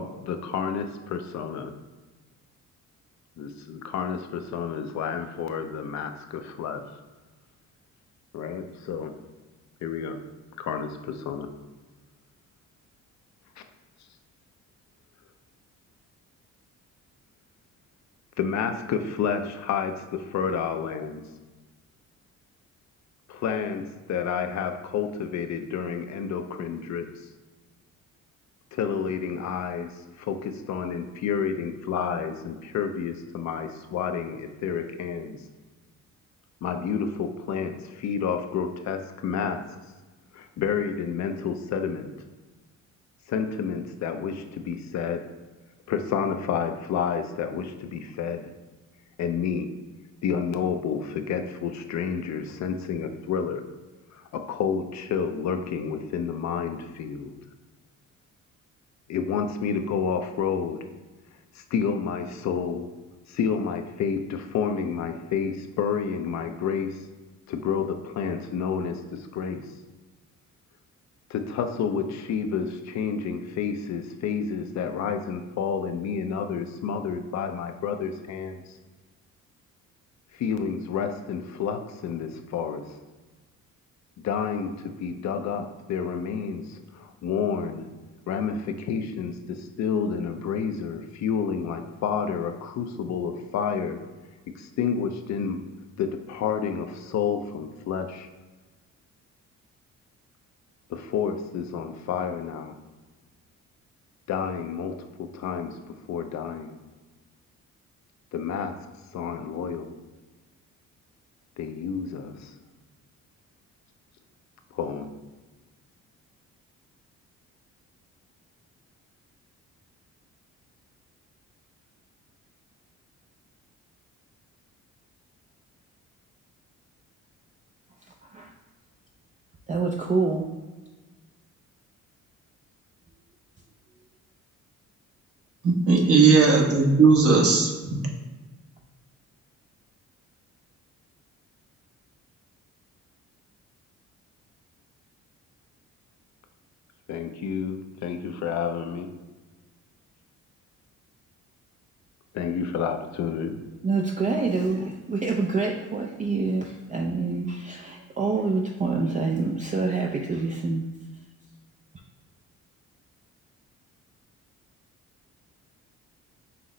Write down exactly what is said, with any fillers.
The Carnus persona. This Carnus persona is Latin for the mask of flesh. Right? So here we go. Carnus persona. The mask of flesh hides the fertile lands, plants that I have cultivated during endocrine drifts, titillating eyes focused on infuriating flies impervious to my swatting etheric hands. My beautiful plants feed off grotesque masks buried in mental sediment, sentiments that wish to be said, personified flies that wish to be fed, and me, the unknowable, forgetful stranger sensing a thriller, a cold chill lurking within the mind field. It wants me to go off-road, steal my soul, seal my fate, deforming my face, burying my grace, to grow the plants known as disgrace. To tussle with Shiva's changing faces, phases that rise and fall in me and others, smothered by my brother's hands. Feelings rest in flux in this forest, dying to be dug up, their remains worn, ramifications distilled in a brazier, fueling like fodder, a crucible of fire, extinguished in the departing of soul from flesh. The forest is on fire now, dying multiple times before dying. The masks aren't loyal. They use us. Poem. That was cool. Yeah, the users. Thank you. Thank you for having me. Thank you for the opportunity. No, it's great. We have a great point here. I mean, all of the poems, I'm so happy to listen.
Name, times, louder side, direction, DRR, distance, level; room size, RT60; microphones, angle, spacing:
voice 1, 0.0-1.7 3.4-6.8 8.3-9.2 9.8-10.2 10.6-11.5 13.6-13.7 18.4-21.2 23.3-23.8 24.1-27.1 28.7-29.9 30.2-35.4 36.6-39.6 40.3-42.1 43.3-45.2 45.9-48.4 49.2-49.7 50.2-53.6 54.1-57.4 59.1-60.8 61.5-62.9 63.3-67.0 67.5-69.6 71.3-78.8 80.3-83.0 84.2-87.9 88.3-94.0 94.6-95.6 96.0-98.3 100.9-102.8 104.3-104.9 105.2-106.8 108.3-108.7 109.1-109.9 111.6-112.5 114.7-115.1 147.1-149.1 152.3-153.6, left 6 dB, 65° left, 6 dB, 0.5 m, -30 dB
voice 2, 129.7-130.5 153.8-160.9, right 3 dB, 25° right, 1 dB, 0.4 m, -26 dB
voice 3, 135.6-137.7, right 4 dB, 50° right, 1 dB, 1.0 m, -17 dB
5.7 x 2.0 x 3.8 m, 1.2 s
cardioid pair, 90°, 30 cm